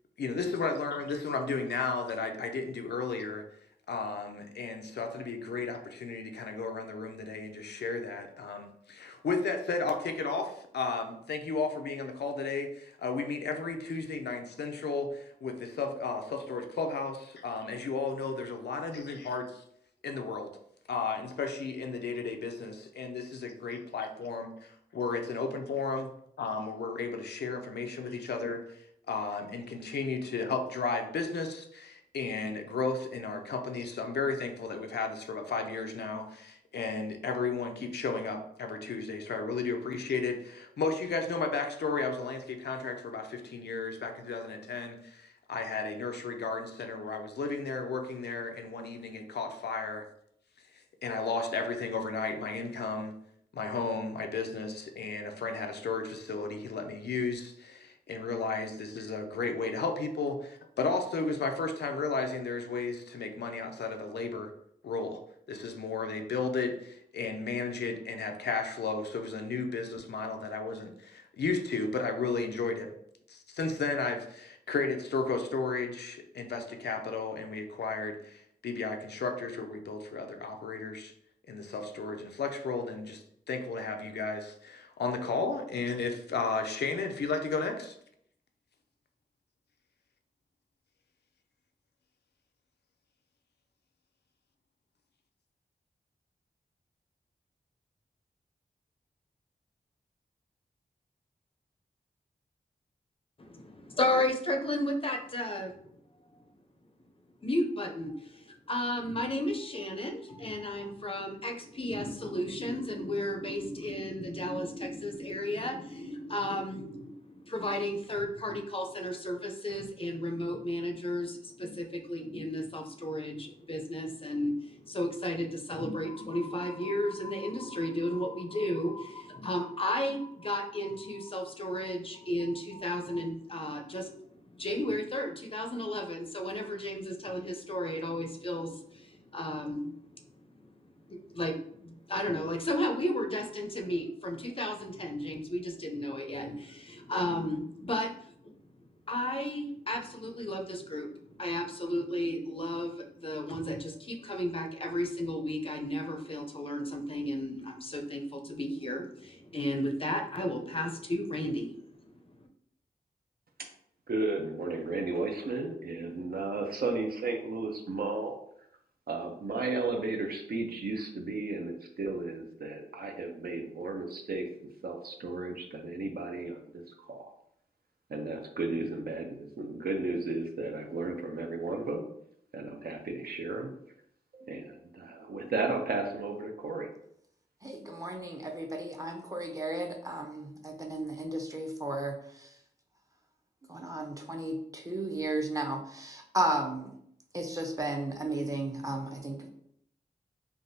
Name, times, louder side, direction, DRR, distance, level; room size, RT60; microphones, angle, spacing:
voice 1, 0.2-3.4 3.9-19.6 20.0-20.5 20.9-26.1 26.4-28.8 29.1-50.1 51.0-53.1 53.5-64.5 64.8-65.2 65.5-72.9 73.3-81.1 81.5-87.9, left 4 dB, 90° left, 4 dB, 0.4 m, -34 dB
voice 2, 103.4-105.8 107.4-134.2 134.5-139.9 141.1-148.2 148.4-148.6 149.1-162.1, left 1 dB, 35° left, 4 dB, 0.5 m, -34 dB
voice 3, 164.1-168.3 169.1-176.6 177.0-177.3 178.1-182.0 182.5-183.7 184.3-186.9, right 3 dB, 65° right, 4 dB, 0.5 m, -34 dB
voice 4, 187.6-192.2 193.7-196.9 197.3-199.5, right 1 dB, 20° right, 2 dB, 0.6 m, -34 dB
3.4 x 2.3 x 2.6 m, 0.70 s
wide cardioid pair, 60°, 17 cm